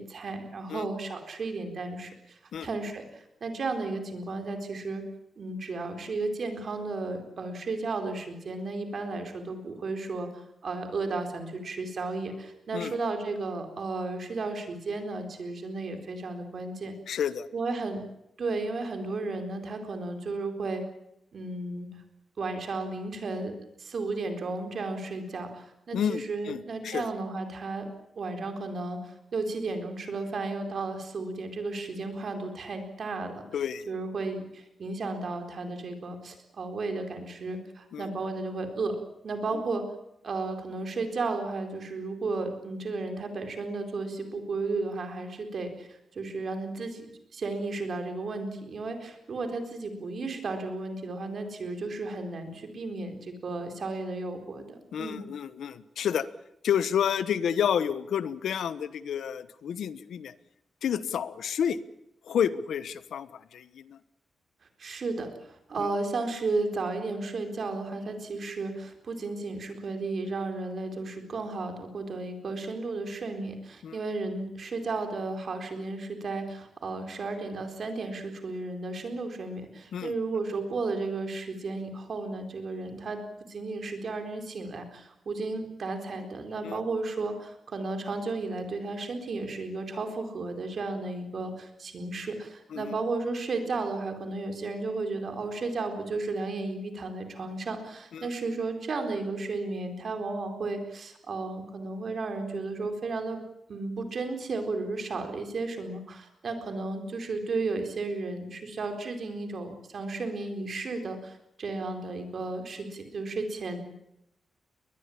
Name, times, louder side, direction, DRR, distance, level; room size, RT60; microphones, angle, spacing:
voice 1, 0.0-5.0 5.4-16.9 17.5-18.0 18.4-20.8 21.3-21.9 22.4-23.5 23.8-27.9 28.2-33.4 33.9-39.0 39.2-39.8 40.2-47.1 47.3-55.2 64.8-83.2 83.5-103.4 103.7-113.8, right 3 dB, 45° right, 5 dB, 4.2 m, -34 dB
voice 2, 17.1-17.5 25.9-27.1 33.5-33.9 37.9-38.1 39.5-39.6 54.9-56.3 56.6-60.4 60.8-61.8 62.2-64.0 65.8-65.9 73.8-74.0 79.9-80.1 86.6-86.8 92.7-92.9 98.1-98.3, left 8 dB, 85° left, 15 dB, 1.2 m, -30 dB
22.0 x 21.0 x 8.6 m, 0.80 s
wide cardioid pair, 180°, 0 cm